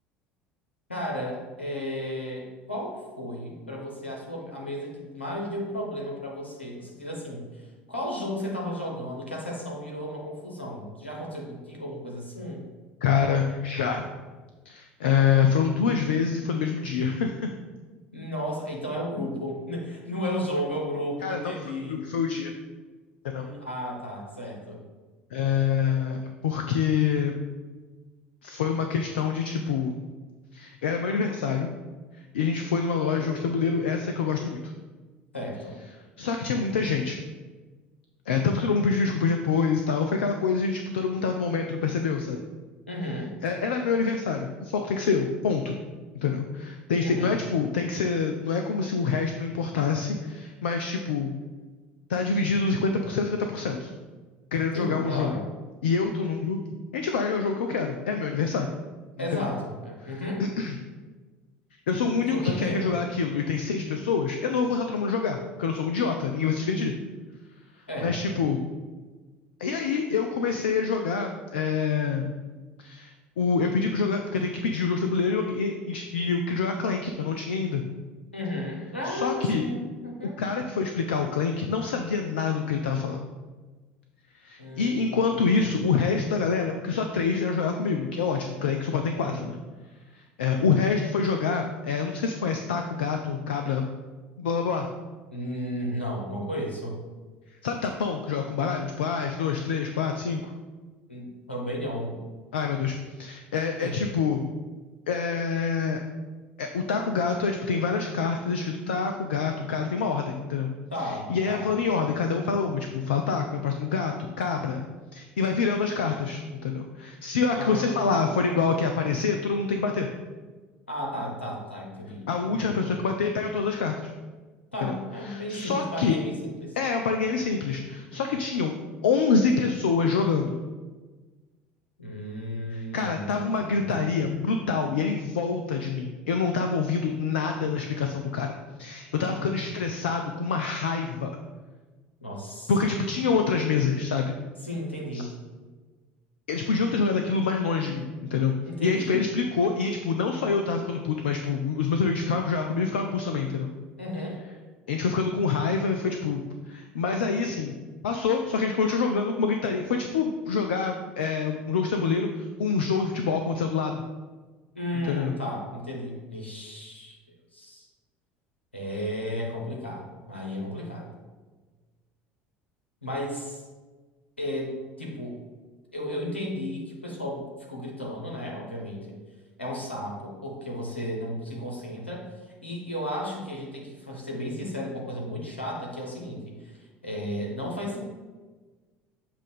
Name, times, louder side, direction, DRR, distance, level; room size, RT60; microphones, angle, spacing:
voice 1, 0.9-12.6 18.1-22.0 23.3-24.8 33.1-33.8 35.3-35.7 42.9-43.3 47.0-47.4 54.7-55.4 59.2-60.5 62.3-62.9 67.9-68.2 78.3-80.3 84.6-86.0 89.1-89.4 95.3-97.0 101.1-102.2 103.8-103.9 110.9-111.7 117.5-118.6 120.9-122.8 124.7-126.8 132.0-134.1 139.2-139.6 142.2-142.7 144.6-145.3 148.7-149.1 154.0-154.4 164.7-167.2 167.5-167.9 168.7-171.1 173.0-173.6 174.4-175.4 175.9-179.1 179.6-182.3 182.6-188.0, left 1 dB, 90° left, -1 dB, 1.0 m, -34 dB
voice 2, 13.0-14.0 14.7-17.5 21.2-21.5 21.9-22.5 23.3-23.5 25.3-26.2 26.4-27.4 28.4-30.0 30.5-31.7 32.3-34.7 36.2-37.2 38.3-42.5 43.4-45.7 46.1-51.3 52.1-53.9 54.5-55.3 55.8-56.6 56.9-58.7 59.2-59.5 60.6-60.8 61.9-66.9 68.0-68.6 69.6-72.4 72.8-77.8 79.0-79.7 80.4-83.2 84.3-89.6 90.1-93.8 94.4-94.9 97.6-100.5 102.5-104.5 105.1-106.0 106.6-110.7 111.0-114.8 115.1-120.1 122.3-124.1 124.8-125.0 125.2-126.2 126.8-128.7 129.0-130.6 132.7-138.5 138.8-141.3 142.7-144.4 145.1-145.3 146.5-153.7 154.9-157.7 158.0-164.0 165.0-165.3, left 5 dB, 70° left, 5 dB, 0.4 m, -26 dB
7.4 x 2.5 x 5.1 m, 1.3 s
figure-of-eight pair, 65°, 6 cm